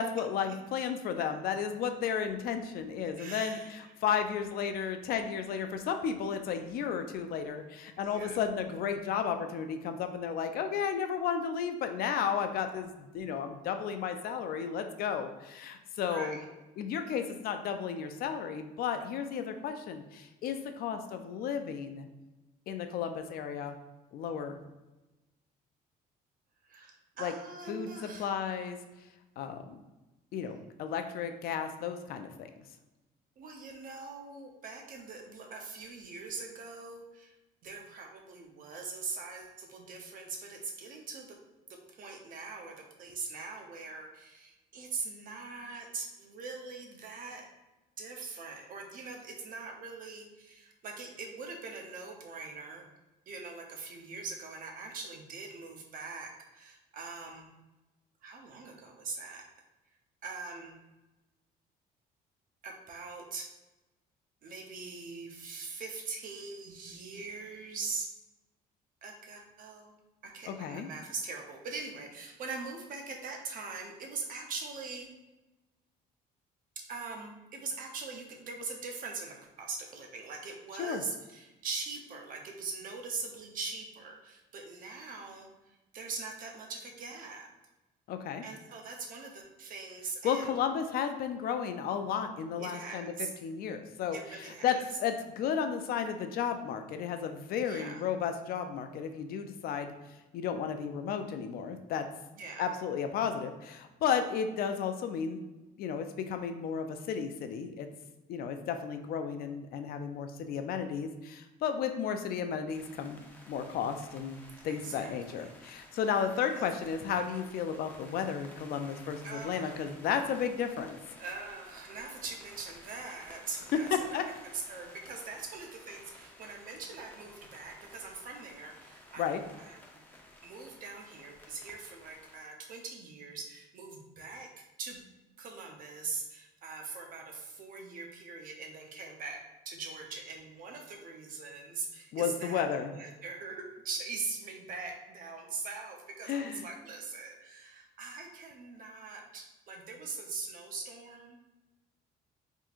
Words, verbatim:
that's what life plans for them. That is what their intention is. And then five years later, ten years later, for some people, it's a year or two later, and all of a sudden a great job opportunity comes up and they're like, okay, I never wanted to leave, but now I've got this, you know, I'm doubling my salary, let's go. So right. In your case, it's not doubling your salary, but here's the other question. Is the cost of living in the Columbus area lower? Like food supplies, um, you know, electric, gas, those kind of things. Well, you know, back in the a few years ago, there probably was a sizable difference, but it's getting to the the point now or the place now where it's not really that different, or you know, it's not really like it, it would have been a no-brainer, you know, like a few years ago, and I actually did move back. Um, how long ago was that? Um, about maybe fifteen years ago. I can't remember, Okay. math is terrible. But anyway, when I moved back at that time, it was actually um it was actually you could there was a difference in the cost of living. Like it Sure. was cheaper, like it was noticeably cheaper. But now there's not that much of a gap. Okay. And so that's one of the things, Well, and Columbus has been growing a lot in the it last ten to has. fifteen years. It So really that's has. that's good on the side of the job market. It has a very Yeah. robust job market. If you do decide you don't want to be remote anymore, that's Yeah. absolutely a positive. But it does also mean, you know, it's becoming more of a city city. It's, you know, it's definitely growing and, and having more city amenities. But with more city amenities come more cost and things of that nature. So now the third question is, how do you feel about the weather in Columbus versus Atlanta? Um, Because that's a big difference. uh, now that you mentioned that, that's a big concern because that's one of the things when I mentioned I moved back because I'm from there. I, Right? I moved down here, was here for like uh, twenty years, moved back to Columbus uh, for about a four year period, and then came back to Georgia. And one of the reasons is Was the that the weather. weather chased me back down south because I was like, listen, I cannot, like, there was a snowstorm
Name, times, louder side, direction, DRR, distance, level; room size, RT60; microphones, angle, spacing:
voice 1, 0.0-16.4 16.8-22.1 22.7-23.8 24.1-24.6 27.2-27.3 27.7-28.8 29.4-29.8 30.3-32.5 70.5-70.9 80.8-81.0 88.1-88.5 90.2-99.9 100.3-102.1 102.6-105.4 105.8-107.9 108.3-113.2 113.5-114.4 114.6-121.0 123.7-124.3 129.2-129.4 142.1-142.9 146.3-146.6, left 7 dB, 65° left, 7 dB, 0.4 m, -33 dB
voice 2, 3.2-3.7 8.0-8.4 16.1-16.4 26.6-28.3 33.4-37.3 37.6-41.4 41.9-47.4 48.0-52.8 53.3-57.5 58.2-59.4 60.2-60.7 62.6-63.5 64.4-68.1 69.0-69.9 70.2-75.1 76.9-87.5 88.4-90.5 92.6-93.3 94.1-94.8 97.6-98.0 102.3-102.7 114.7-115.5 116.6-116.7 119.2-119.7 121.2-129.8 130.4-135.0 135.4-139.4 139.6-151.4, right 4 dB, 55° right, 2 dB, 0.7 m, -42 dB
sound 1, 112.7-132.4, left 1 dB, 10° left, 0.5 m, -54 dB
3.6 x 2.7 x 2.4 m, 1.1 s
cardioid pair, 110°, 17 cm